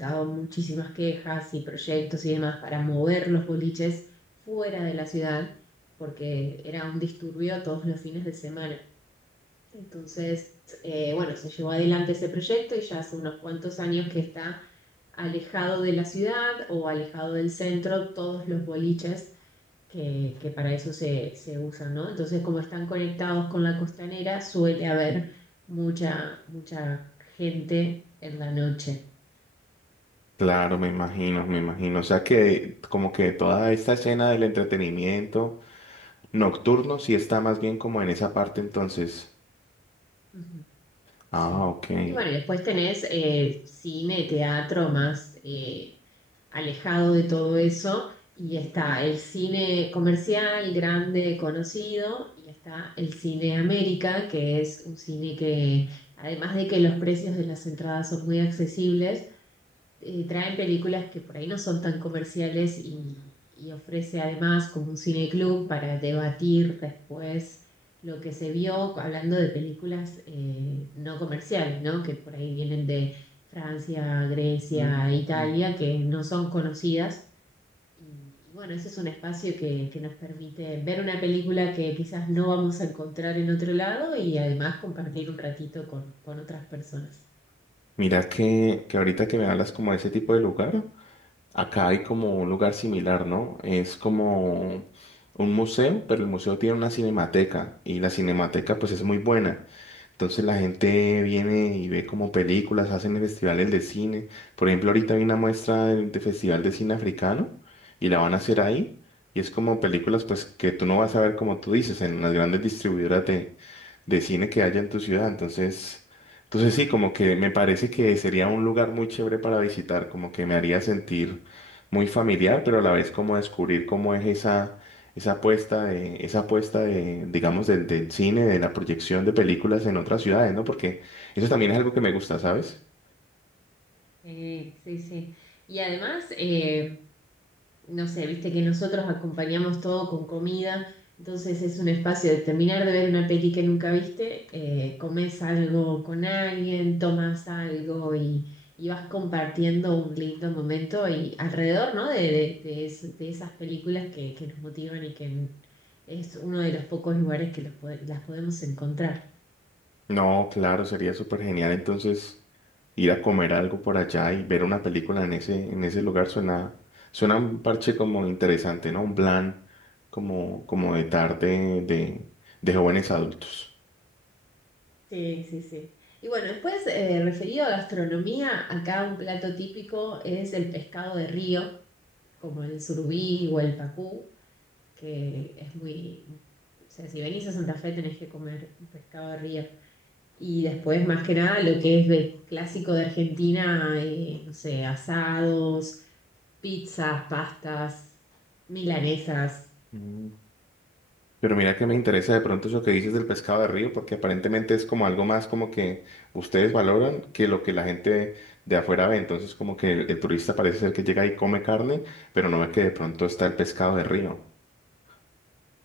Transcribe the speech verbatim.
dado muchísimas quejas y proyectos y demás para mover los boliches fuera de la ciudad, porque era un disturbio todos los fines de semana. Entonces, eh, bueno, se llevó adelante ese proyecto y ya hace unos cuantos años que está alejado de la ciudad o alejado del centro todos los boliches que, que para eso se, se usan, ¿no? Entonces, como están conectados con la costanera, suele haber mucha, mucha gente en la noche. Claro, me imagino, me imagino. O sea que como que toda esta escena del entretenimiento nocturno sí está más bien como en esa parte entonces. Ujú. Ah, Sí. ok. Y bueno, y después tenés eh, cine, teatro más eh, alejado de todo eso. Y está el cine comercial, grande, conocido. Y está el cine América, que es un cine que, además de que los precios de las entradas son muy accesibles, eh, traen películas que por ahí no son tan comerciales y, y ofrece además como un cineclub para debatir después lo que se vio, hablando de películas eh, no comerciales, ¿no? Que por ahí vienen de Francia, Grecia, Mm. Italia, que no son conocidas. Y, y bueno, ese es un espacio que, que nos permite ver una película que quizás no vamos a encontrar en otro lado y además compartir un ratito con, con otras personas. Mira que, que ahorita que me hablas como de ese tipo de lugar, acá hay como un lugar similar, ¿no? Es como un museo, pero el museo tiene una cinemateca y la cinemateca pues es muy buena. Entonces la gente viene y ve como películas, hacen festivales de cine. Por ejemplo, ahorita hay una muestra de, de Festival de Cine Africano y la van a hacer ahí. Y es como películas pues que tú no vas a ver como tú dices en las grandes distribuidoras de, de cine que haya en tu ciudad. Entonces, entonces sí, como que me parece que sería un lugar muy chévere para visitar, como que me haría sentir muy familiar, pero a la vez como descubrir cómo es esa, esa apuesta de, esa apuesta de, digamos, del, del cine, de la proyección de películas en otras ciudades, ¿no? Porque eso también es algo que me gusta, ¿sabes? Eh, sí, sí. Y además, eh, no sé, viste que nosotros acompañamos todo con comida, entonces es un espacio de terminar de ver una peli que nunca viste, eh, comes algo con alguien, tomas algo y, y vas compartiendo un lindo momento y alrededor, ¿no? De, de- de es- de esas películas que, que nos motivan y que es uno de los pocos lugares que los pode- las podemos encontrar. No, claro, sería súper genial entonces ir a comer algo por allá y ver una película en ese, en ese lugar suena, suena un parche como interesante, ¿no? Un plan como, como de tarde de, de jóvenes adultos. Sí, sí, sí. Y bueno, después, eh, referido a gastronomía, acá un plato típico es el pescado de río, como el surubí o el pacú, que es muy... O sea, si venís a Santa Fe tenés que comer un pescado de río. Y después, más que nada, lo que es de clásico de Argentina, eh, no sé, asados, pizzas, pastas, milanesas. Mm. Pero mira que me interesa de pronto eso que dices del pescado de río, porque aparentemente es como algo más como que ustedes valoran que lo que la gente de afuera ve. Entonces como que el, el turista parece ser que llega y come carne, pero no ve que de pronto está el pescado de río.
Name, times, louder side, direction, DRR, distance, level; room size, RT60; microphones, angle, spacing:
voice 1, 0.0-4.0 4.5-5.5 6.0-8.8 9.7-10.4 10.7-14.7 15.2-19.2 19.9-25.4 25.7-29.0 40.3-40.6 41.5-41.7 42.1-45.9 46.5-59.3 60.0-63.3 63.6-67.5 68.0-73.3 73.5-77.2 78.0-87.1 134.2-137.0 137.9-155.5 156.1-159.2 175.1-175.9 176.2-181.7 182.4-184.2 185.0-186.4 187.0-189.7 190.4-195.9 196.6-198.0 198.7-199.6, equal, 20° left, 4 dB, 1.1 m, -28 dB
voice 2, 30.4-39.3 41.3-42.2 74.7-75.0 75.3-75.5 88.0-90.8 91.5-95.1 95.4-107.5 108.0-108.9 109.3-116.0 116.5-132.7 160.1-162.3 163.0-166.7 167.1-169.5 170.1-172.2 172.6-173.7 199.9-200.3 201.4-214.4, left 1 dB, 35° left, 6 dB, 1.4 m, -24 dB
12.0 x 11.5 x 4.6 m, 0.41 s
head